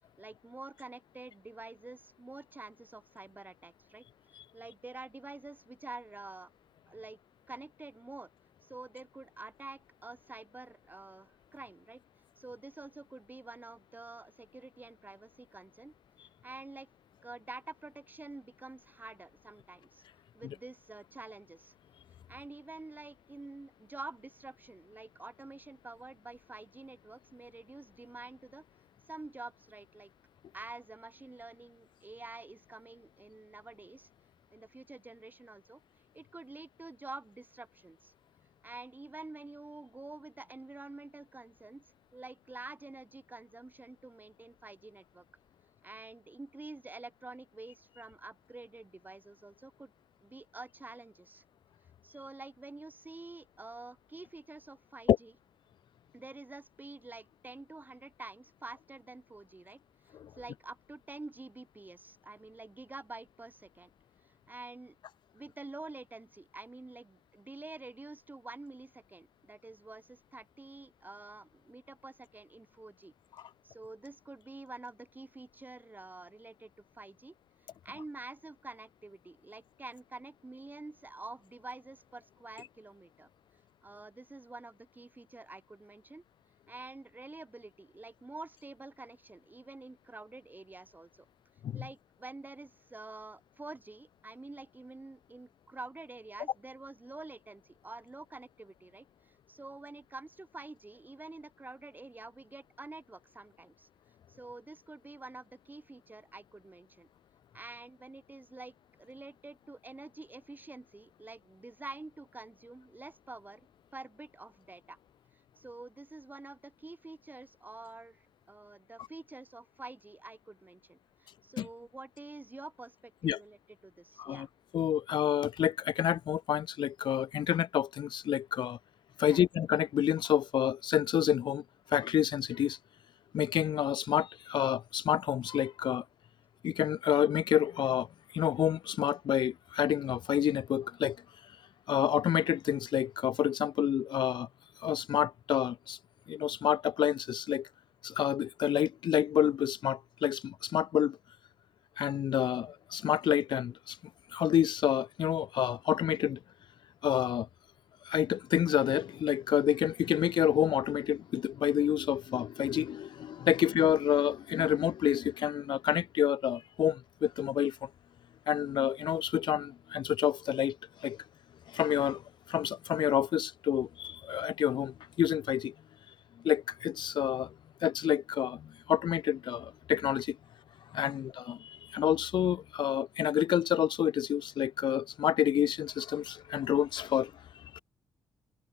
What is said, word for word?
Like more connected devices, more chances of cyber attacks, right? Like there are devices which are uh, like connected more, so there could attack a cyber uh, crime, right? So this also could be one of the security and privacy concern. And like uh, data protection becomes harder sometimes with these uh, challenges. And even like in job disruption, like automation powered by five G networks may reduce demand to the some jobs, right? Like as a machine learning A I is coming in nowadays, in the future generation also, it could lead to job disruptions. And even when you go with the environmental concerns, like large energy consumption to maintain five G network and increased electronic waste from upgraded devices also could be a challenges. So like when you see uh, key features of five G, there is a speed like ten to one hundred times faster than four G, right? It's like up to ten Gbps, I mean like gigabyte per second. And with the low latency, I mean like delay reduced to one millisecond, that is versus thirty uh, meter per second in four G. So this could be one of the key feature uh, related to five G. And massive connectivity, like can connect millions of devices per square kilometer. Uh, this is one of the key feature I could mention. And reliability, like more stable connection even in crowded areas also. Like when there is uh, four G, I mean like even in crowded areas there was low latency or low connectivity, right? So when it comes to five G, even in the crowded area we get a network sometimes. So this could be one of the key feature I could mention. And when it is like related to energy efficiency, like designed to consume less power per bit of data. So this is one of the key features or uh, the features of five G I could mention. So what is your perspective Yeah. related to this? Uh, Yeah. so, uh, like, I can add more points like uh, Internet of Things. Like, uh, Yeah. five G can connect billions of uh, sensors in home, factories, and cities, making uh, smart uh, smart homes. Like, uh, you can uh, make your uh, you know home smart by adding a five G network. Like, uh, automated things. Like, uh, for example, uh, a smart uh, s- you know smart appliances. Like, s- uh, the, the light light bulb is smart. Like sm- smart bulb and uh, smart light and sm- all these uh, you know uh, automated uh, item things are there. Like, uh, they can you can make your home automated with by the use of uh, five G. Like, if you're uh, in a remote place, you can uh, connect your uh, home with the mobile phone and uh, you know switch on and switch off the light, like from your from s- from your office to uh, at your home using five G. Like, it's uh, that's like uh, automated uh, technology. And uh, and also uh, in agriculture also it is used, like uh, smart irrigation systems and drones for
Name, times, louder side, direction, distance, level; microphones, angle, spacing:
voice 1, 0.2-4.0 4.5-6.5 6.9-7.2 7.5-8.3 8.6-12.0 12.4-15.9 16.4-16.9 17.2-20.0 20.3-21.7 22.3-28.6 29.1-30.1 30.5-34.1 34.5-35.8 36.1-38.1 38.6-41.8 42.1-45.2 45.8-49.9 50.2-51.4 52.0-55.3 56.1-59.8 60.1-63.9 64.5-65.0 65.3-73.1 73.6-77.3 77.8-83.3 83.8-86.2 86.7-91.3 91.7-103.9 104.3-107.1 107.5-113.7 113.9-115.0 115.6-124.5 129.2-129.4 181.1-181.2, right 2 dB, 20° right, 3.5 m, -48 dB
voice 2, 124.7-128.8 129.2-131.6 131.9-132.8 133.3-136.0 136.6-138.1 138.3-141.2 141.9-144.5 144.8-146.0 146.3-147.7 148.0-151.2 152.0-154.0 154.3-156.4 157.0-157.5 158.0-167.9 168.5-171.2 171.7-172.2 172.5-175.7 176.4-177.5 177.8-180.4 180.9-187.8, left 10 dB, 65° left, 1.7 m, -28 dB
supercardioid pair, 55°, 8 cm